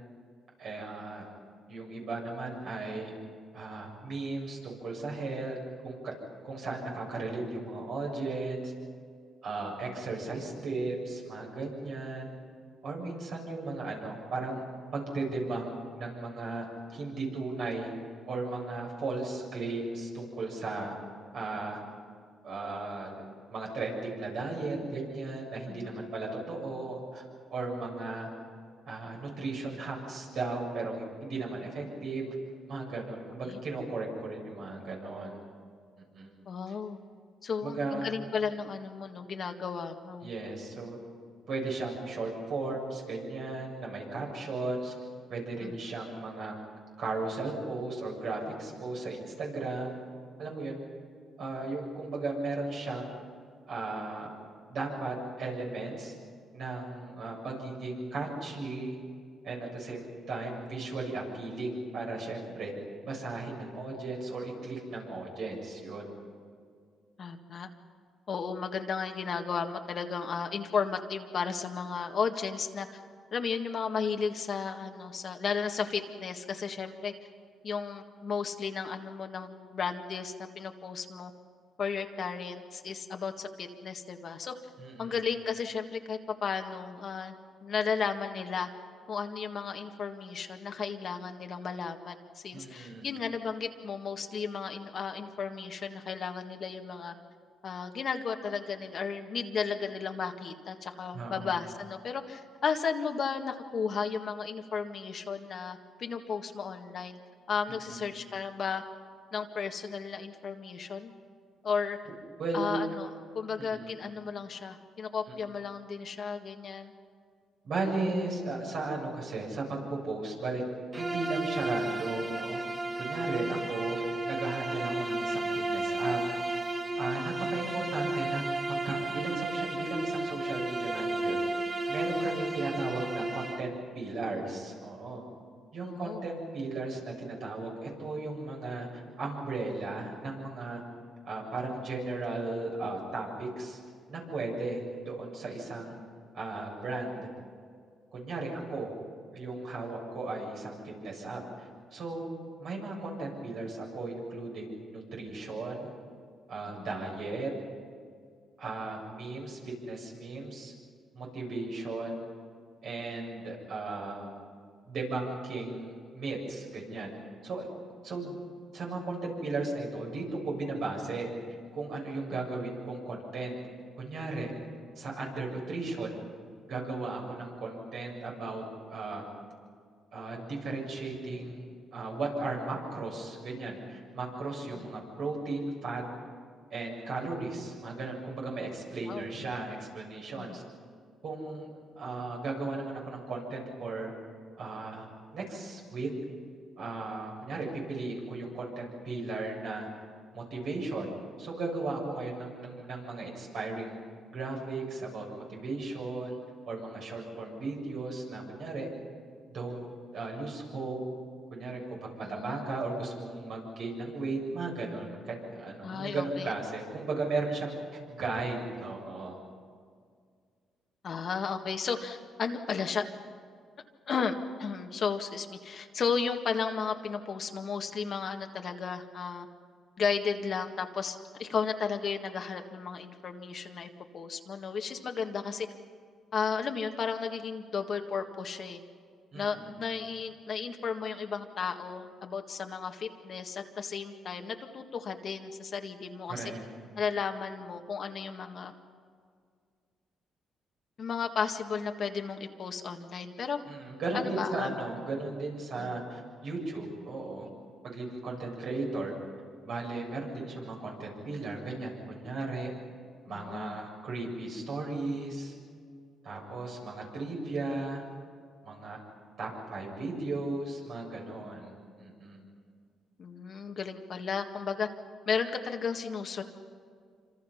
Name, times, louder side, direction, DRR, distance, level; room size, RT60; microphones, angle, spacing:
voice 1, 0.6-1.3 1.7-3.1 3.5-5.6 5.8-6.1 6.4-8.7 9.4-12.4 12.8-14.6 14.9-16.7 16.9-17.9 18.3-21.0 21.3-21.8 22.4-23.1 23.5-27.2 27.5-28.3 28.9-32.3 32.7-35.4 36.0-36.3 37.6-38.1 40.2-41.0 41.5-44.9 45.3-46.5 47.0-50.0 50.4-50.8 51.4-53.2 53.7-54.3 54.7-56.1 56.5-59.0 59.4-62.7 63.0-66.1 84.8-85.3 92.5-93.1 101.1-101.5 107.7-108.0 112.4-112.8 113.6-113.9 117.6-120.6 121.0-122.6 123.0-124.0 124.2-126.2 127.0-131.4 131.9-135.2 135.7-140.8 141.2-143.8 144.1-146.0 146.3-147.3 148.1-148.9 149.3-152.3 152.6-155.9 156.5-157.5 158.6-160.7 161.1-162.2 162.8-164.3 164.9-167.2 167.4-167.7 168.0-168.4 168.7-171.3 171.7-173.6 174.0-174.5 175.0-176.2 176.7-179.2 180.1-181.6 181.9-186.0 186.7-190.6 191.2-194.1 194.6-195.1 195.3-196.1 196.8-199.9 200.3-203.9 204.3-206.4 206.7-208.9 209.5-209.8 210.1-211.0 211.5-219.4 239.3-239.9 246.3-246.6 253.7-257.5 257.8-259.1 259.6-262.7 263.2-265.5 266.2-268.0 268.6-269.0 269.4-272.4, right 3 dB, 65° right, -1 dB, 7.8 m, -36 dB
voice 2, 25.7-26.0 33.4-33.6 36.5-37.0 37.4-40.3 45.6-45.8 67.2-67.7 68.3-73.0 73.3-77.1 77.6-81.3 81.8-84.5 85.0-87.4 87.6-88.7 89.1-97.1 97.6-107.2 107.5-108.8 109.3-111.1 111.6-112.0 112.5-113.1 113.3-116.9 123.5-123.6 132.2-132.4 135.8-136.3 156.8-157.0 172.3-172.5 184.7-184.8 189.1-189.2 190.4-190.6 212.2-212.7 215.8-216.5 221.0-223.1 224.1-229.5 230.0-235.7 236.3-238.8 239.3-246.5 246.9-248.7 251.0-253.6 254.1-254.7 255.8-256.0 263.3-263.8 273.2-274.9 275.3-276.4, left 6 dB, 55° left, 5 dB, 1.7 m, -34 dB
Bowed string instrument, 120.9-133.7, right 2 dB, 25° right, 1.9 m, -33 dB
27.0 x 26.0 x 5.8 m, 2.1 s
cardioid pair, 90°, 0 cm